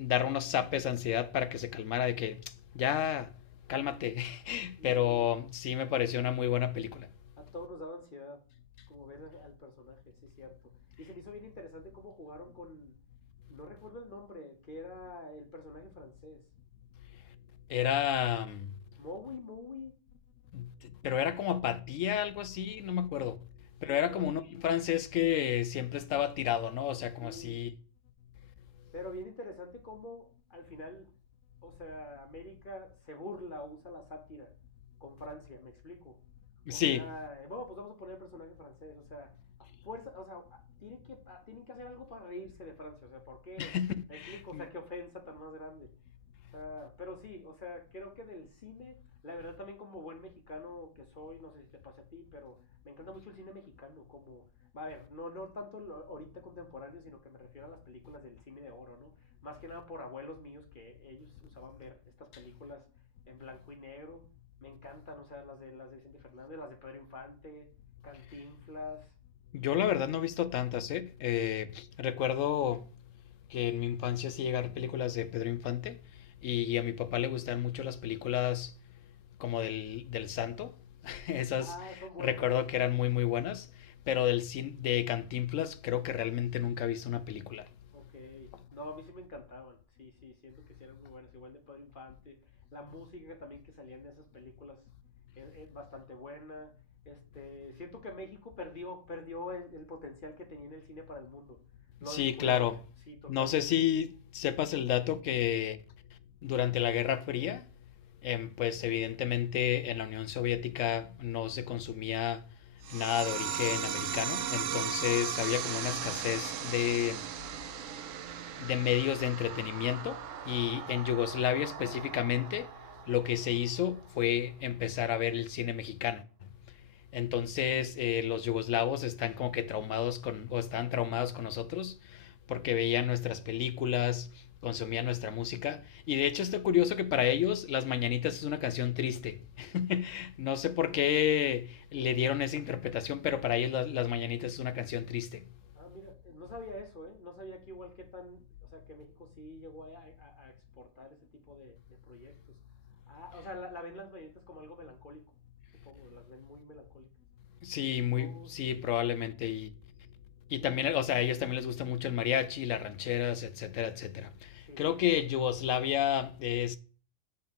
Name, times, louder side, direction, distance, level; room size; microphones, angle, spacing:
voice 1, 0.0-2.4 2.7-3.3 3.7-7.1 17.7-18.7 20.5-23.4 23.8-27.7 36.7-37.0 43.6-44.6 69.5-72.8 73.5-76.0 76.4-78.7 79.4-80.7 81.0-81.7 82.2-83.7 84.1-87.7 102.1-102.8 103.3-104.1 104.3-105.8 106.4-107.6 108.2-112.4 112.9-117.2 118.6-120.2 120.5-122.7 123.1-126.2 127.1-134.3 134.6-145.4 157.6-159.7 160.5-166.8, left 11 dB, 85° left, 1.0 m, -31 dB
voice 2, 4.8-5.3 7.4-8.4 8.9-10.5 11.0-12.9 13.5-16.4 19.0-19.9 23.9-24.3 27.2-27.6 28.9-31.1 31.6-34.5 35.0-36.2 36.7-39.3 39.6-43.7 44.1-45.9 46.5-52.6 52.8-54.4 54.7-59.1 59.4-62.8 63.3-64.2 64.6-67.7 68.0-69.1 81.6-82.5 87.9-92.4 92.7-94.8 95.4-96.7 97.1-101.6 102.0-102.7 103.1-103.9 145.7-151.2 151.5-152.6 153.1-155.2 155.8-157.1 157.8-157.9 158.1-158.7 164.6-165.3, left 2 dB, 45° left, 1.1 m, -46 dB
sound 1, 112.8-123.9, right 10 dB, 90° right, 1.0 m, -38 dB
6.9 x 3.9 x 5.2 m
omnidirectional pair, 1.3 m